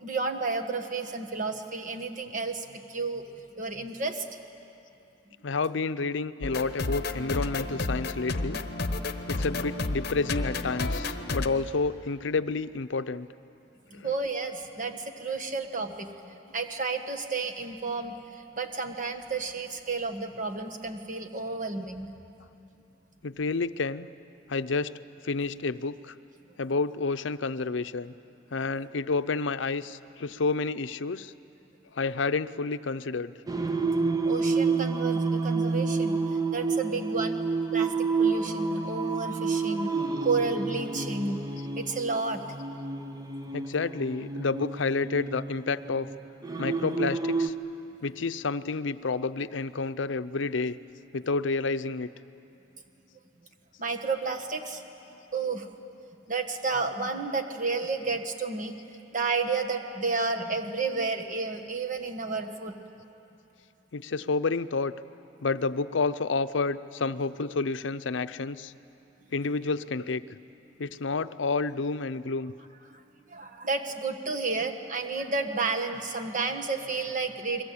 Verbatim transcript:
Beyond biographies and philosophy, anything else pique you your interest? I have been reading a lot about environmental science lately. It's a bit depressing at times, but also incredibly important. Oh yes, that's a crucial topic. I try to stay informed, but sometimes the sheer scale of the problems can feel overwhelming. It really can. I just finished a book about ocean conservation, and it opened my eyes to so many issues I hadn't fully considered. Ocean conver- conservation, that's a big one. Plastic pollution, overfishing, coral bleaching. It's a lot. Exactly, the book highlighted the impact of microplastics, which is something we probably encounter every day without realizing it. Microplastics? Ooh, that's the one that really gets to me. The idea that they are everywhere, e- even in our food. It's a sobering thought, but the book also offered some hopeful solutions and actions individuals can take. It's not all doom and gloom. That's good to hear. I need that balance. Sometimes I feel like reading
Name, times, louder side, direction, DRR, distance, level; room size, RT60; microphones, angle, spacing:
voice 1, 0.0-3.2 3.6-4.2 13.9-22.1 34.2-37.4 37.7-39.9 40.2-41.4 41.7-42.4 53.8-54.9 55.3-55.7 56.3-62.8 72.9-73.0 73.3-77.6, right 4 dB, 40° right, 4 dB, 1.7 m, -31 dB
voice 2, 5.4-8.6 9.3-13.3 13.9-14.1 23.2-24.1 24.5-24.9 25.2-26.1 26.6-28.1 28.5-31.3 31.9-33.3 43.5-46.1 46.6-47.5 48.0-50.8 51.1-52.1 63.9-64.9 65.4-68.7 69.3-70.4 70.8-72.5, left 4 dB, 75° left, 13 dB, 0.6 m, -30 dB
sound 1, 6.4-11.5, left 2 dB, 55° left, 1.1 m, -31 dB
Singing, 33.5-47.5, right 4 dB, 20° right, 0.8 m, -29 dB
29.0 x 22.0 x 8.5 m, 2.9 s
head